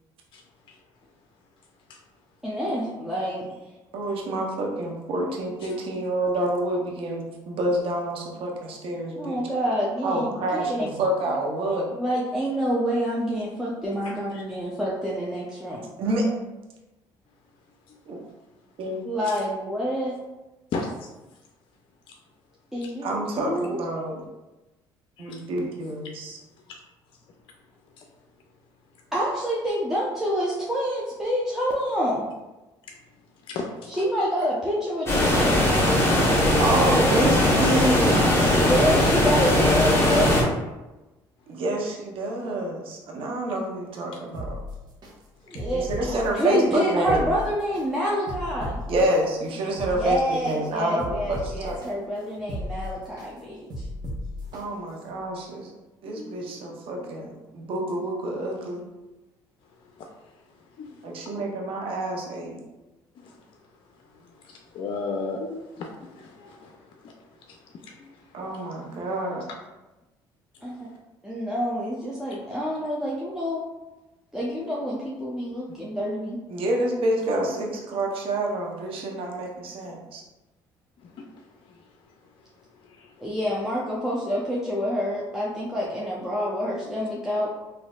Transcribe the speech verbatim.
And then, like, I wish my fucking fourteen, fifteen year old daughter would be getting buzzed down on some fucking stairs, bitch. Oh, God. I would crash the fuck out. What? Like, ain't no way I'm getting fucked in my daughter getting fucked in the next room. Me. Like, what? I'm talking about ridiculous. I actually think them two is twins, bitch. Hold on. She might got a picture with them. Oh, yes, she does. Now I know who you're talking about. Yes. You should have said her Facebook name. Her brother named Malachi. Yes, you should have said her yes, Facebook name. Yes, yes, yes, yes. Her brother named Malachi, bitch. Oh my gosh, this, this bitch so fucking booga booga ugly. Like she making my ass ache. What? Oh my god. No, it's just like, I don't know, like, you know, like, you know when people be looking dirty. Yeah, this bitch got a six o'clock shadow. This shit not making sense. Yeah, Marco posted a picture with her, I think, like, in a bra with her stomach out.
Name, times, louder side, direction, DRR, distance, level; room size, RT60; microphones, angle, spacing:
voice 1, 2.4-3.5 9.2-10.9 11.9-15.8 19.0-20.1 22.7-23.1 23.4-23.8 29.1-32.3 33.9-35.7 38.5-40.5 45.4-48.8 49.9-53.8 70.6-70.9 71.2-73.6 74.3-76.4 83.2-87.5, equal, 5° right, -6 dB, 0.7 m, -27 dB
voice 2, 3.9-9.4 10.0-11.9 16.0-16.2 18.1-18.2 18.8-19.1 23.0-24.2 25.2-26.4 36.6-38.6 41.5-44.5 45.7-47.3 48.9-51.8 54.5-55.7 56.0-58.9 61.0-62.6 68.3-69.4 76.5-80.2, right 1 dB, 60° right, 0 dB, 0.8 m, -28 dB
voice 3, 13.8-14.4 17.9-18.0 20.7-21.1 22.1-22.2 22.8-22.9 25.2-25.4 28.0-28.1 32.9-33.0 33.5-34.0 44.1-44.2 45.5-45.6 56.0-56.4 60.0-60.1 60.8-61.3 63.2-63.4 64.1-66.8 67.0-67.1 67.5-68.8 70.6-70.7 81.0-81.3 81.6-81.7 82.9-83.1 86.9-87.0, left 4 dB, 60° left, 2 dB, 0.4 m, -37 dB
sound 1, 35.1-40.4, left 1 dB, 25° left, 1.2 m, -20 dB
sound 2, 44.3-45.1 45.5-46.5 46.9-47.8 48.3-49.2 49.6-50.5 51.0-51.9 52.3-53.3 53.7-54.6 55.1-55.2, left 1 dB, 45° right, 1.1 m, -35 dB
4.1 x 2.6 x 2.3 m, 1.1 s
supercardioid pair, 70°, 10 cm